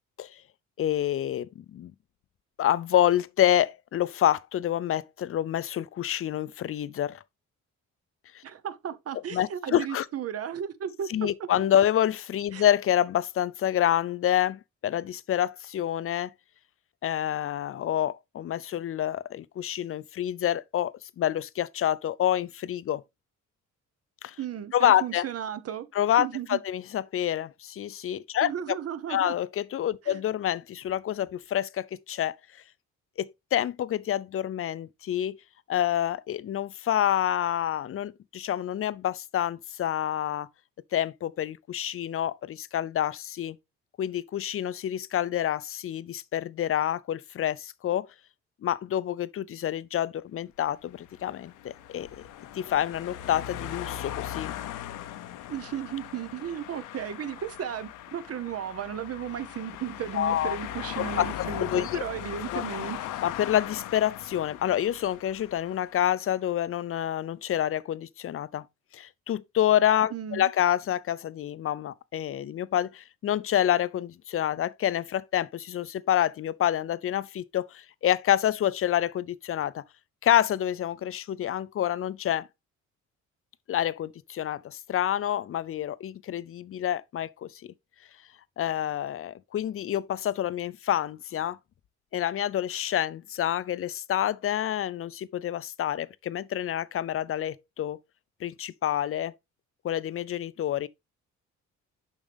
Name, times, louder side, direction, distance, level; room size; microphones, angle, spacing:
voice 1, 0.8-1.9 2.6-7.2 9.3-10.1 11.1-16.3 17.0-23.0 24.2-24.4 24.7-25.3 25.9-28.5 29.1-32.4 33.2-35.4 35.7-40.5 40.9-43.6 44.0-48.1 48.6-52.1 52.5-54.5 60.1-60.6 61.2-61.3 61.6-62.0 62.5-62.6 63.2-68.6 68.9-79.8 80.2-82.5 83.7-87.7 88.6-91.6 92.1-98.0 98.4-99.3 99.8-100.9, left 11 dB, 45° left, 0.5 m, -27 dB
voice 2, 8.4-11.5 12.5-12.6 24.4-25.9 26.2-26.6 28.4-29.3 30.0-30.2 55.5-63.1 70.1-70.5, right 9 dB, 50° right, 0.9 m, -35 dB
sound 1, 50.8-66.2, left 12 dB, 85° left, 0.8 m, -39 dB
7.2 x 5.3 x 3.4 m
cardioid pair, 90°, 30 cm